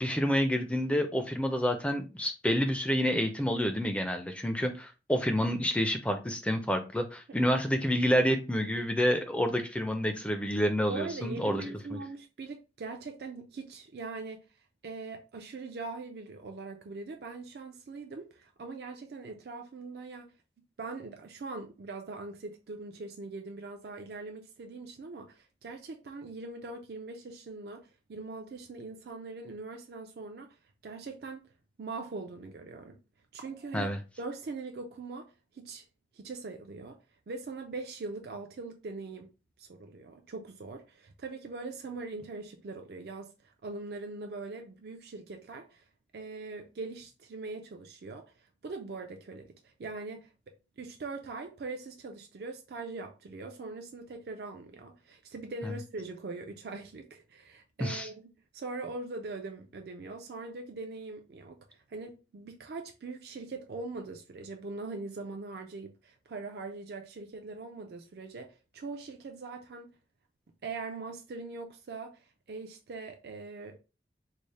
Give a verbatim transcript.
bir firmaya girdiğinde o firmada zaten belli bir süre yine eğitim alıyor değil mi genelde? Çünkü o firmanın işleyişi farklı, sistemi farklı. Üniversitedeki bilgiler yetmiyor gibi bir de oradaki firmanın ekstra bilgilerini Öyle alıyorsun yeni orada mezun çalışmak için. olmuş biri gerçekten hiç yani e, aşırı cahil biri olarak kabul ediyor. Ben şanslıydım ama gerçekten etrafımda ya ben şu an biraz daha anksiyetik durumun içerisine girdim. Biraz daha ilerlemek istediğim için ama gerçekten yirmi dört yirmi beş yaşında, yirmi altı yaşında insanların üniversiteden sonra gerçekten mahvolduğunu görüyorum. Çünkü hani Evet. dört senelik okuma hiç hiçe sayılıyor ve sana beş yıllık, altı yıllık deneyim soruluyor. Çok zor. Tabii ki böyle summer internship'ler oluyor. Yaz alımlarında böyle büyük şirketler e, geliştirmeye çalışıyor. Bu da bu arada kölelik. Yani üç dört ay parasız çalıştırıyor, staj yaptırıyor. Sonrasında tekrar almıyor. İşte bir deneme Evet. süreci koyuyor üç aylık. E, sonra orada da ödem, ödemiyor. Sonra diyor ki deneyim yok. Hani birkaç büyük şirket olmadığı sürece buna hani zaman harcayıp para harcayacak şirketler olmadığı sürece çoğu şirket zaten eğer master'ın yoksa e, işte e,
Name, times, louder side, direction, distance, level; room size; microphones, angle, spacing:
voice 1, 0.0-12.0 33.7-34.0 55.6-55.7 57.8-58.1, equal, 5° left, 0.4 m, -28 dB
voice 2, 10.9-14.5 14.8-20.3 20.8-30.5 30.8-31.5 31.8-33.0 33.3-33.9 34.2-35.3 35.5-35.8 36.1-37.0 37.3-39.3 39.6-45.8 46.1-50.3 50.8-58.2 58.5-69.9 70.6-73.8, right 3 dB, 60° right, 0.4 m, -41 dB
3.3 x 2.0 x 4.1 m
head